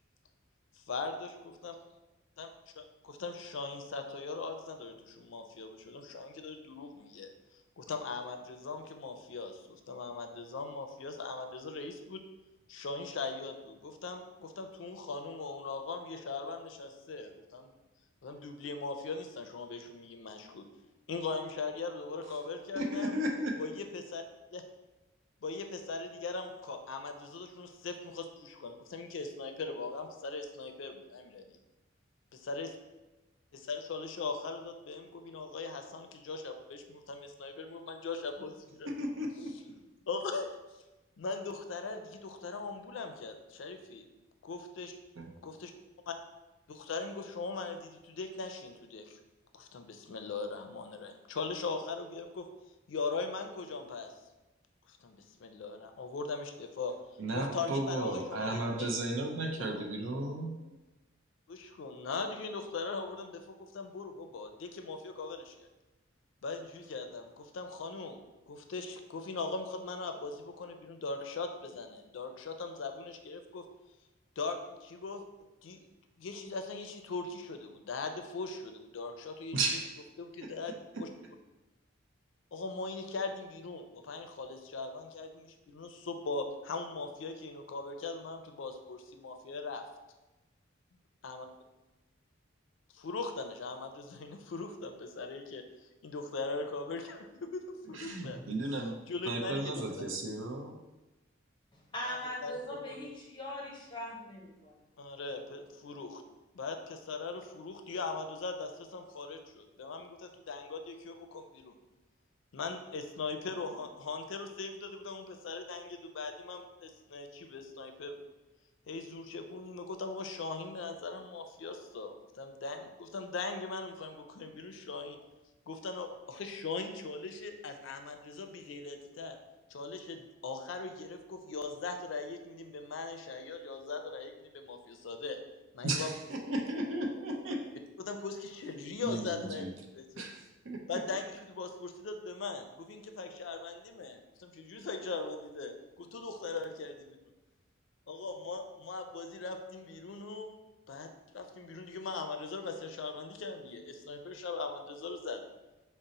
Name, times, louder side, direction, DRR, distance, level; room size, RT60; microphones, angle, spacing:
voice 1, 0.7-1.7 2.4-2.5 2.8-7.3 7.8-12.2 12.7-17.7 18.2-20.6 21.1-23.1 23.6-24.2 24.5-24.6 25.4-31.6 32.3-32.7 33.5-38.9 40.1-40.5 41.2-44.0 44.4-45.0 45.4-45.7 46.1-46.2 46.7-49.2 49.5-52.5 52.9-54.1 54.9-56.9 57.3-58.9 59.7-59.8 61.5-65.7 66.4-68.2 68.5-73.6 74.4-75.2 75.6-75.9 76.2-79.6 80.2-80.7 81.0-81.1 82.5-89.8 91.2-91.5 92.9-95.6 96.0-98.4 99.1-99.7 100.1-100.2 102.0-102.2 102.4-102.6 105.0-106.2 106.5-111.8 112.5-118.1 118.9-125.2 125.7-129.4 129.7-135.4 135.7-136.1 138.0-139.7 139.9-140.2 140.9-147.1 148.1-150.5 150.9-151.1 151.3-155.4, left 4 dB, 75° left, 6 dB, 0.4 m, -40 dB
voice 2, 22.7-23.6 38.8-39.6 45.2-45.3 57.2-60.7 79.5-80.0 80.4-80.5 80.9-81.0 97.9-99.0 99.3-100.8 135.8-137.7 139.0-139.7 140.2-141.0, right 1 dB, 85° right, 2 dB, 0.6 m, -35 dB
voice 3, 101.7-104.7, left 1 dB, 25° left, -2 dB, 0.6 m, -41 dB
3.8 x 2.0 x 4.0 m, 1.1 s
head